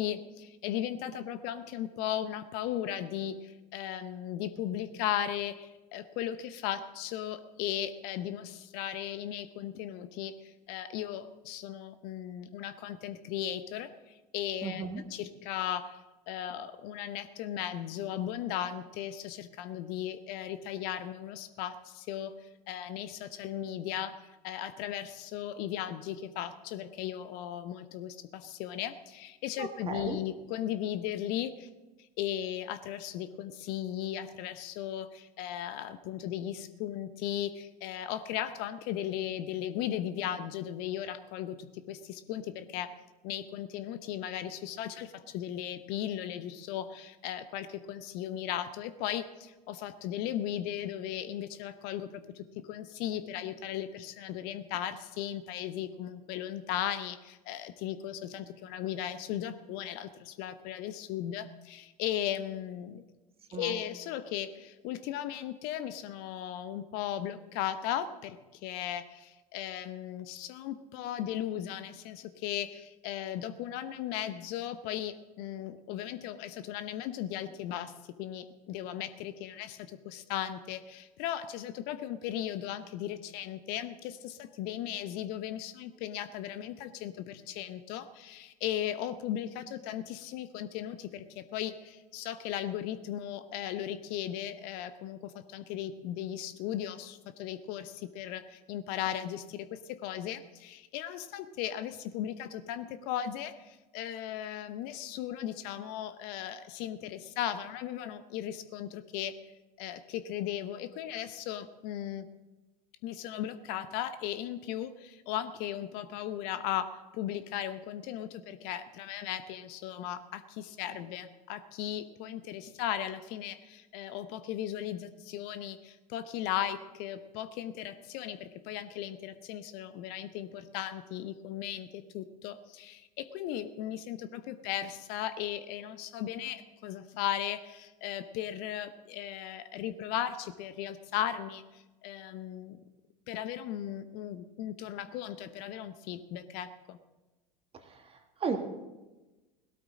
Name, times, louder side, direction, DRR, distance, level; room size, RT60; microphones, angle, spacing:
voice 1, 0.0-31.7 32.0-41.6 41.9-42.9 43.2-63.0 63.5-68.4 68.6-77.9 78.2-109.3 109.8-112.3 113.0-142.8 143.3-147.0, left 11 dB, 50° left, 12 dB, 0.8 m, -37 dB
voice 2, 14.6-15.0 29.6-30.2 63.5-63.7 147.7-148.6, right 5 dB, 25° right, 5 dB, 1.8 m, -36 dB
17.5 x 12.5 x 3.8 m, 1.1 s
figure-of-eight pair, 80°, 21 cm